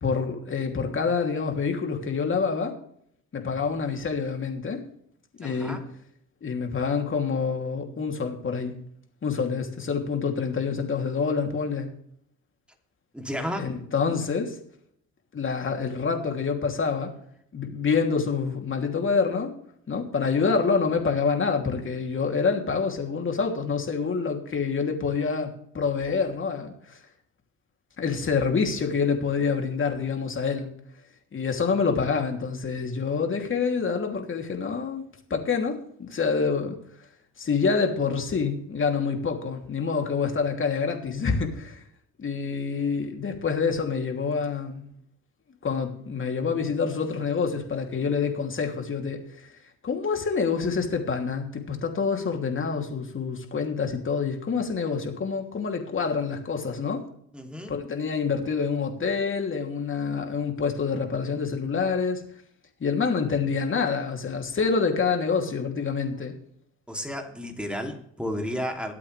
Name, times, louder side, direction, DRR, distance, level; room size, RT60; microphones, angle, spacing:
voice 1, 0.0-2.7 3.3-4.8 5.4-5.8 6.4-8.7 9.2-11.9 13.6-14.6 15.3-17.1 17.5-19.5 19.9-27.0 28.0-30.7 31.3-35.0 35.3-36.8 37.4-41.8 42.2-44.8 45.6-49.5 49.8-57.1 57.7-62.2 62.8-66.3, left 5 dB, 40° left, 3 dB, 2.9 m, -27 dB
voice 2, 5.4-5.8 13.1-13.6 57.3-57.7 66.9-68.9, equal, 5° right, 2 dB, 2.8 m, -32 dB
22.5 x 8.4 x 3.4 m, 0.67 s
cardioid pair, 90°, 30 cm